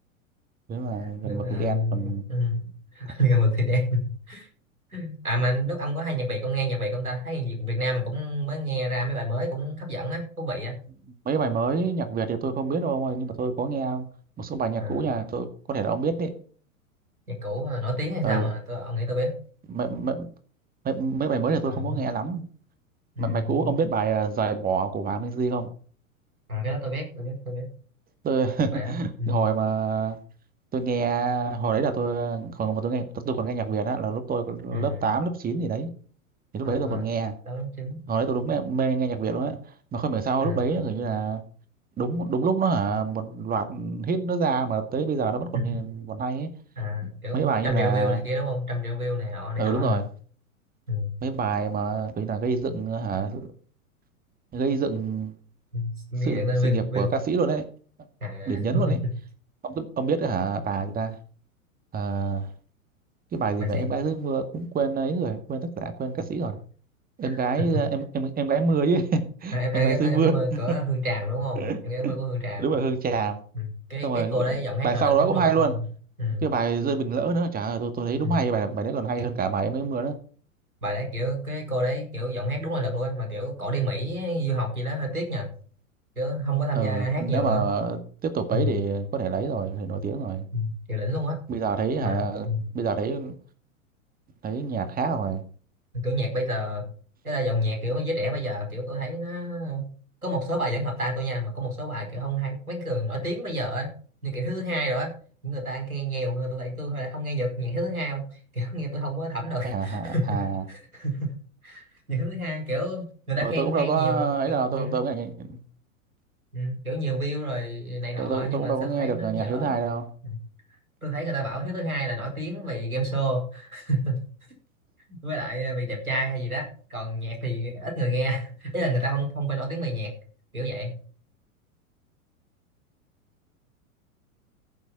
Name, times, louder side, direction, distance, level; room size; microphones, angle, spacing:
voice 1, 0.7-2.2 11.3-14.1 14.4-16.3 18.2-18.5 19.7-20.3 20.8-22.5 23.2-25.7 28.2-30.2 30.7-35.9 36.5-37.4 38.1-39.6 39.9-41.4 42.0-46.5 47.0-48.2 49.6-50.0 51.2-53.5 54.5-55.3 56.2-57.6 58.5-59.0 59.6-61.2 61.9-62.5 63.3-66.6 67.2-70.6 71.6-72.1 72.6-73.4 74.0-74.3 74.8-75.8 76.4-80.2 86.7-90.5 91.5-92.5 92.7-93.3 94.4-95.4 109.6-110.6 113.4-115.6 118.2-120.1, right 5 dB, 20° right, 2.0 m, -27 dB
voice 2, 1.2-2.7 2.9-4.5 4.9-10.7 14.8-15.1 17.3-19.3 21.6-22.0 23.1-23.8 26.5-27.7 28.7-28.9 29.2-29.4 34.7-35.0 36.6-37.1 37.4-38.0 40.4-40.9 45.5-45.7 46.8-50.0 50.9-51.1 55.7-57.1 58.2-59.1 63.6-63.9 67.2-67.3 67.7-67.8 69.5-72.7 73.5-75.8 76.2-76.5 78.2-78.4 79.2-79.3 80.8-85.5 86.1-87.7 88.5-88.7 90.5-91.4 92.0-92.7 95.9-96.9 97.2-99.9 100.2-103.9 104.2-105.1 105.4-111.3 111.6-115.0 116.5-119.7 120.2-120.4 121.0-124.2 125.1-130.1 130.5-130.9, equal, 90° right, 4.9 m, -29 dB
15.0 x 7.1 x 5.5 m
figure-of-eight pair, 100°, 42 cm